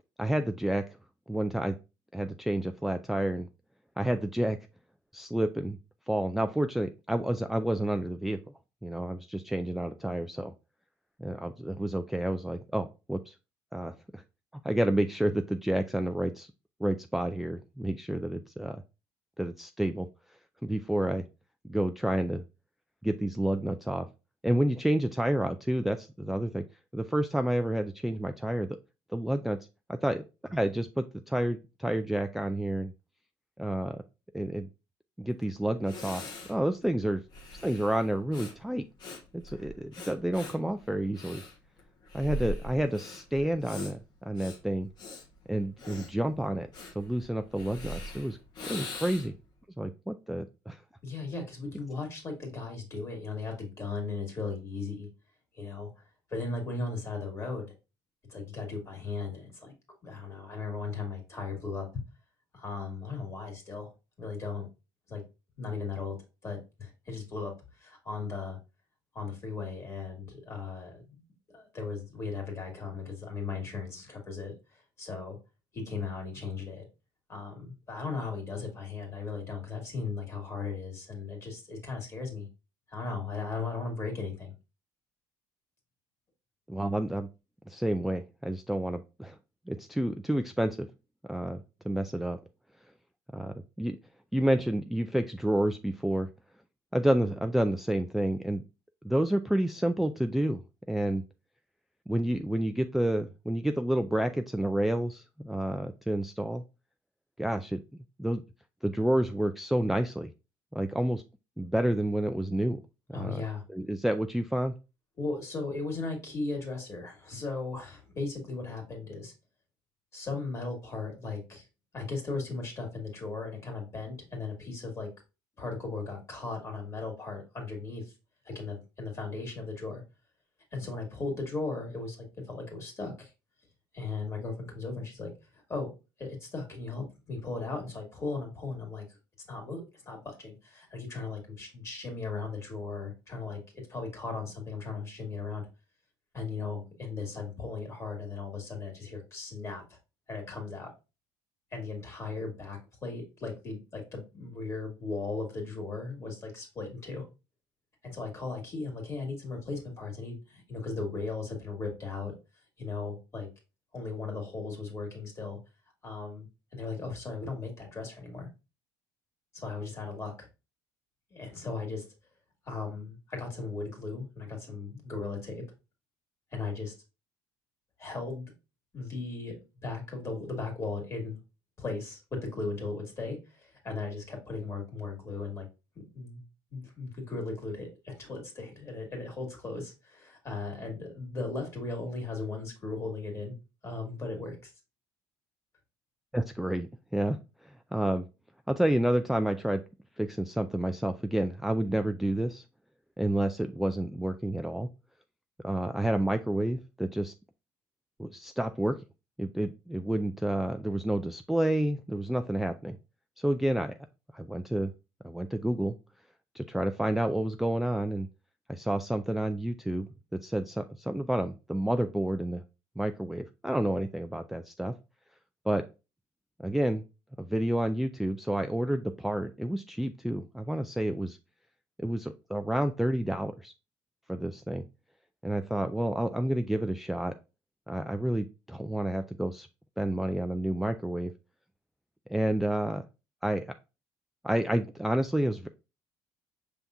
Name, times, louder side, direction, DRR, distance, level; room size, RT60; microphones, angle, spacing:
voice 1, 0.2-0.8 1.3-1.8 2.1-3.5 4.0-4.6 5.1-5.8 6.1-8.4 8.8-10.5 11.2-13.3 13.7-14.2 14.6-16.5 16.8-18.8 19.4-20.1 20.6-21.2 21.7-22.4 23.0-24.1 24.4-26.6 26.9-28.7 29.1-29.6 29.9-30.2 30.5-32.9 33.6-34.0 34.3-34.7 35.2-37.2 37.6-38.8 39.3-41.4 42.1-44.0 44.3-44.9 45.5-46.7 47.0-48.4 48.7-49.3 49.8-50.8 86.7-87.3 87.7-89.4 89.7-90.9 91.3-92.4 93.3-94.0 94.3-96.3 96.9-98.6 99.0-100.6 100.9-101.2 102.1-106.6 107.4-107.8 108.2-108.4 108.8-110.3 110.7-111.2 111.6-112.8 113.2-113.4 113.7-114.7 196.3-197.4 197.9-198.3 198.7-199.8 200.2-202.6 203.2-204.9 205.6-207.3 208.2-208.9 209.4-213.0 213.4-213.9 214.3-214.9 215.2-215.9 216.5-218.3 218.7-220.1 220.4-222.6 223.0-224.9 225.7-225.8 226.6-227.0 227.4-231.4 232.0-233.7 234.3-234.8 235.4-237.3 237.9-239.7 240.0-241.3 242.3-243.0 243.4-243.6 244.4-245.7, right 1 dB, ahead, 7 dB, 0.3 m, -29 dB
Breathing, 35.4-35.5 35.8-49.5, left 1 dB, 55° left, 1.3 m, -42 dB
voice 2, 51.0-55.1 55.5-56.0 56.3-57.7 58.3-59.7 60.0-61.9 62.5-63.9 64.2-64.7 65.1-65.2 65.6-66.2 66.4-68.6 69.1-71.2 71.5-75.4 75.7-76.9 77.3-82.5 82.9-84.5 113.1-113.6 115.2-119.3 120.1-121.7 121.9-125.1 125.6-128.1 128.5-130.0 130.7-133.3 133.9-135.9 136.2-139.2 139.5-145.7 146.3-150.0 150.3-150.9 151.7-157.3 158.0-162.4 162.8-163.5 163.9-165.6 166.0-166.5 166.7-168.5 169.5-170.5 171.3-172.1 172.6-175.6 176.5-176.9 178.0-178.5 178.9-181.4 181.8-185.7 186.0-186.4 186.7-193.6 193.8-194.7, left 4 dB, 35° left, 2 dB, 2.1 m, -37 dB
5.6 x 3.5 x 2.6 m, 0.28 s
supercardioid pair, 95°, 9 cm